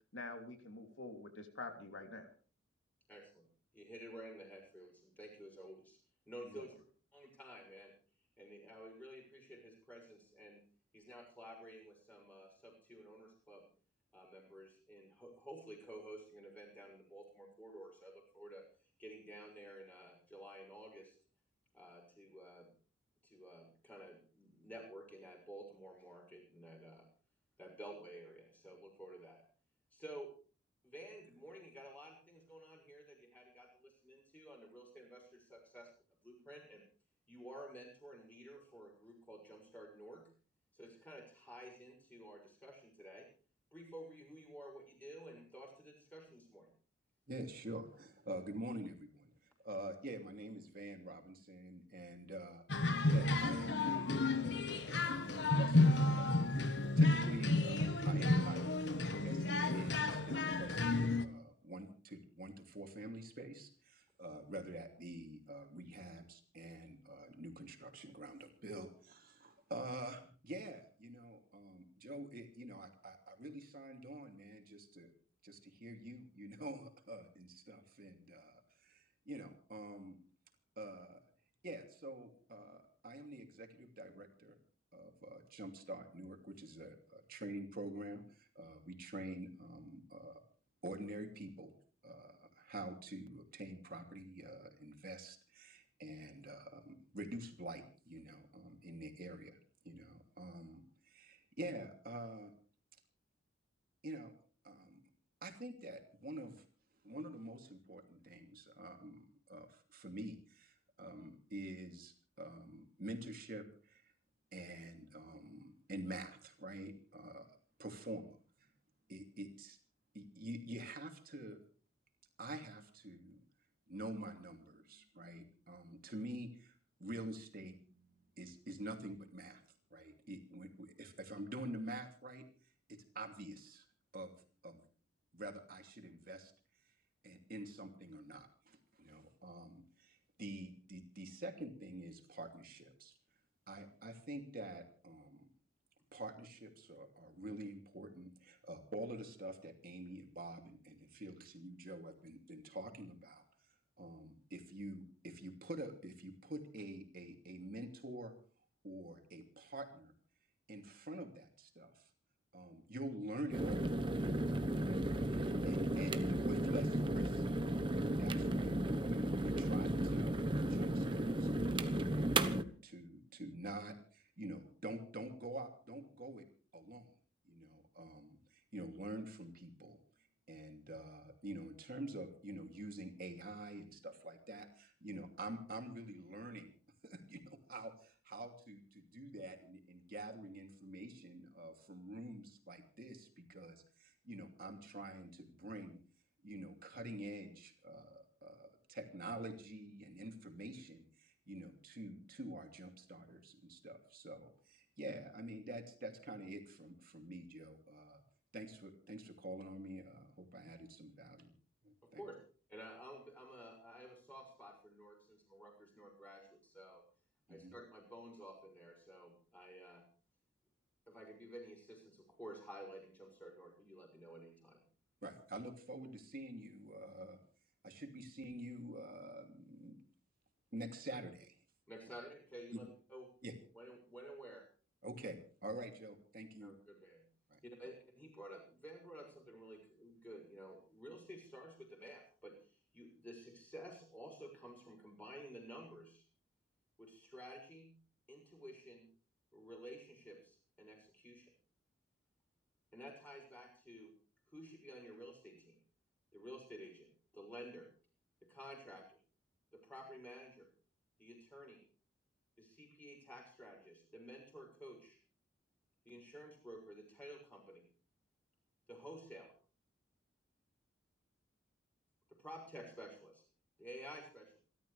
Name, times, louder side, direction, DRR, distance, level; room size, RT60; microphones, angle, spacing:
voice 1, 0.1-2.3 6.5-6.6, left 2 dB, 90° left, 5 dB, 3.2 m, -47 dB
voice 2, 3.1-3.5 3.7-6.0 6.3-6.8 7.1-7.9 8.4-10.6 10.9-13.6 14.1-18.6 19.0-21.1 21.7-22.7 23.2-27.1 27.6-29.4 29.9-30.3 30.8-35.9 36.2-36.8 37.3-40.3 40.7-43.3 43.7-46.7 212.0-212.3 212.7-217.0 217.5-220.0 221.1-224.8 231.9-233.3 233.7-234.6 236.6-237.3 237.6-246.2 247.0-247.9 248.3-249.1 249.5-251.5 252.9-254.1 254.5-255.8 256.3-257.9 258.4-259.2 259.7-260.7 261.2-261.8 262.6-265.2 266.0-267.9 268.9-269.5 272.3-273.4 273.8-274.6, right 1 dB, 10° left, 1 dB, 6.7 m, -53 dB
voice 3, 47.3-49.3 49.6-54.5 54.8-58.7 59.0-75.1 75.4-80.2 80.8-81.2 81.6-84.6 84.9-90.4 90.8-91.7 92.0-99.6 99.8-102.5 104.0-104.3 104.6-105.0 105.4-106.6 107.0-114.1 114.5-117.5 117.8-118.7 119.1-119.8 120.1-121.6 122.4-123.4 123.9-126.7 127.0-129.6 129.9-132.4 132.9-133.8 134.1-134.3 134.6-134.8 135.3-136.5 137.2-143.1 143.7-145.5 146.1-153.4 154.0-158.3 158.8-160.1 160.7-162.1 162.5-167.4 167.8-168.7 169.1-171.5 171.9-176.4 176.7-177.1 177.4-180.0 180.5-186.7 187.0-196.0 196.4-208.2 208.5-211.5 211.8-212.2 217.5-217.7 225.2-227.4 227.8-230.0 230.7-231.6 232.7-232.8 233.4-233.5 235.0-236.7 237.5-237.6, right 1 dB, 50° right, 5 dB, 2.9 m, -48 dB
sound 1, 52.7-61.3, left 2 dB, 65° left, 1.4 m, -32 dB
sound 2, 163.5-172.6, right 1 dB, 25° right, 1.1 m, -35 dB
28.5 x 13.0 x 3.4 m, 0.39 s
head